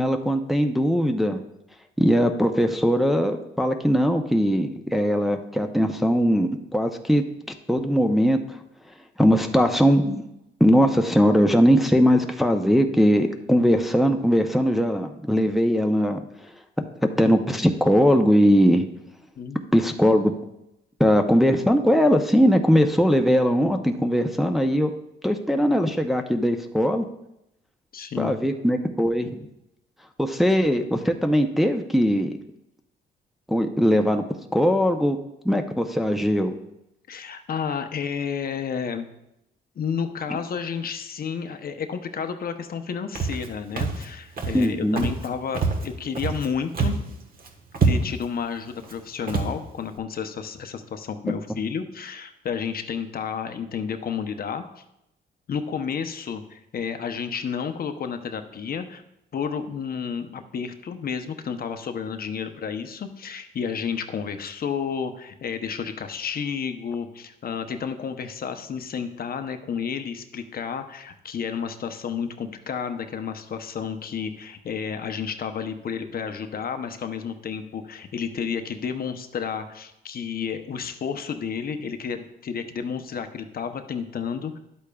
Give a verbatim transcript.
ela quando tem dúvida e a professora fala que não, que é ela que a atenção quase que, que todo momento é uma situação, nossa senhora, eu já nem sei mais o que fazer, que conversando, conversando, eu já levei ela até no psicólogo e o psicólogo tá conversando com ela, assim, né? Começou, levei ela ontem conversando, aí eu tô esperando ela chegar aqui da escola para Sim. ver como é que foi. Você, você também teve que levar no psicólogo? Como é que você agiu? Ah, é... No caso, a gente sim, é é complicado pela questão financeira, né? É, eu também Uhum. tava, eu queria muito ter tido uma ajuda profissional quando aconteceu essa, essa situação com meu filho, para a gente tentar entender como lidar. No começo, é, a gente não colocou na terapia por um aperto mesmo, que não estava sobrando dinheiro para isso, e a gente conversou, é, deixou de castigo, ah, tentamos conversar assim, sentar, né, com ele, explicar que era uma situação muito complicada, que era uma situação que é, a gente estava ali por ele para ajudar, mas que ao mesmo tempo ele teria que demonstrar que o esforço dele, ele queria- teria que demonstrar que ele estava tentando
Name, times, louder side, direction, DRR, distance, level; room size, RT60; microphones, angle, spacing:
voice 1, 0.0-1.4 2.0-7.2 7.7-8.4 9.2-10.2 10.6-16.2 16.8-16.9 17.2-18.8 19.7-20.3 21.0-24.9 25.2-27.1 28.2-29.5 30.2-32.3 33.5-34.2 34.5-35.2 35.4-36.5 44.5-45.1, equal, ahead, 4 dB, 0.6 m, -20 dB
voice 2, 27.9-28.3 37.1-39.1 39.8-47.0 47.8-54.8 55.5-59.0 59.3-84.6, left 6 dB, 50° left, 7 dB, 0.7 m, -31 dB
Walk footsteps, 43.1-43.5 43.8-44.1 44.4-44.7 45.0-45.3 45.5-46.5 46.7-47.1 47.4-47.5 47.7-48.3 48.8-48.9 49.3-49.5, right 4 dB, 50° right, 1.2 m, -25 dB
11.0 x 8.3 x 2.3 m, 0.84 s
cardioid pair, 90°, 20 cm